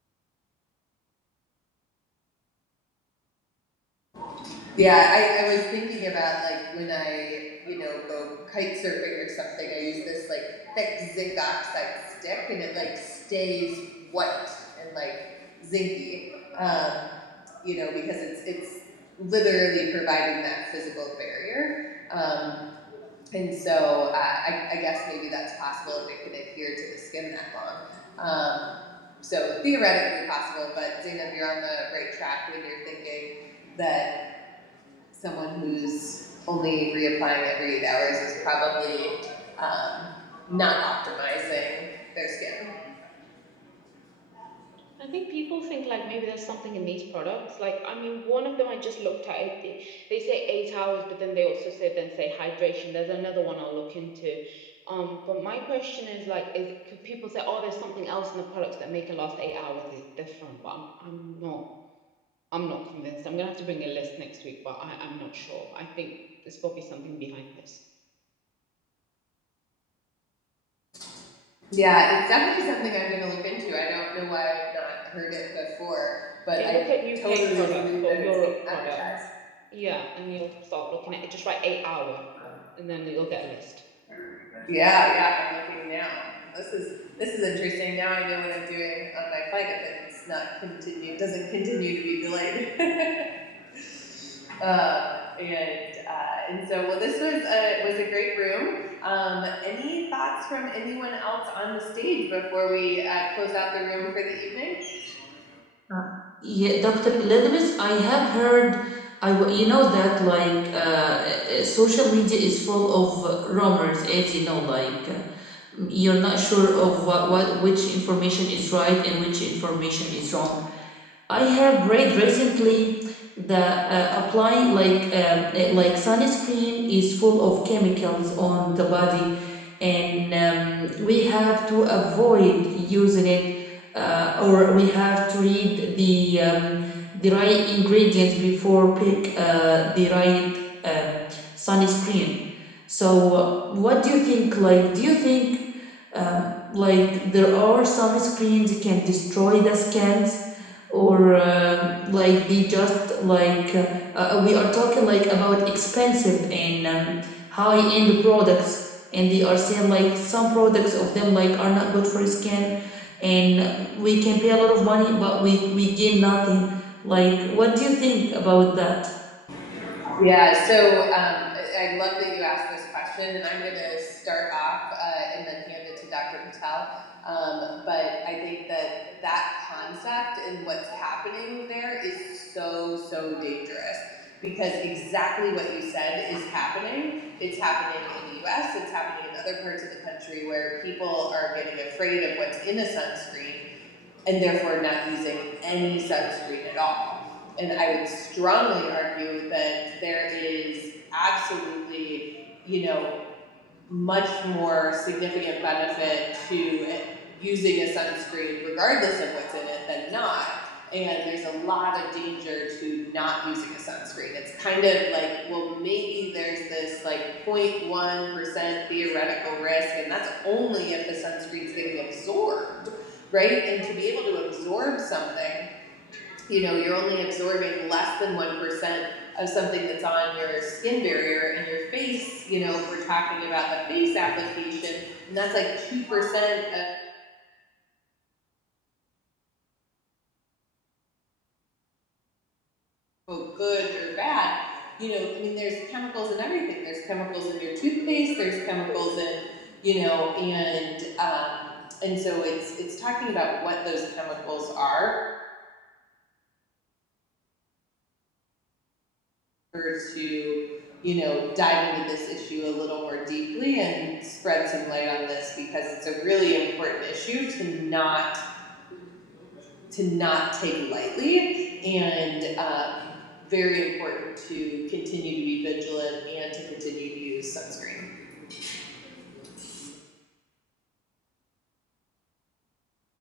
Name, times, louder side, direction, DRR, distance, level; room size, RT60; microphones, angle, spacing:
voice 1, 4.1-15.1 15.6-17.2 17.5-18.6 18.9-22.6 22.9-23.0 23.3-28.8 29.2-34.3 35.2-43.1 44.4-44.5 71.0-71.3 71.6-76.1 76.5-76.8 77.2-78.3 78.8-79.2 82.4-82.7 84.1-105.6 121.4-121.6 169.5-200.8 201.1-203.1 203.9-225.7 226.0-236.9 243.3-255.1 259.7-268.5 268.9-280.0, left 1 dB, 20° left, -2 dB, 0.7 m, -27 dB
voice 2, 45.0-61.6 62.5-66.1 66.5-67.8 76.6-79.0 79.7-82.2 82.8-83.7, right 7 dB, 85° right, 5 dB, 0.4 m, -31 dB
voice 3, 106.4-121.0 121.3-140.4 140.8-142.4 142.9-145.5 145.7-158.8 159.1-169.0, right 1 dB, 5° right, -3 dB, 1.0 m, -21 dB
5.3 x 2.0 x 3.1 m, 1.3 s
cardioid pair, 110°, 17 cm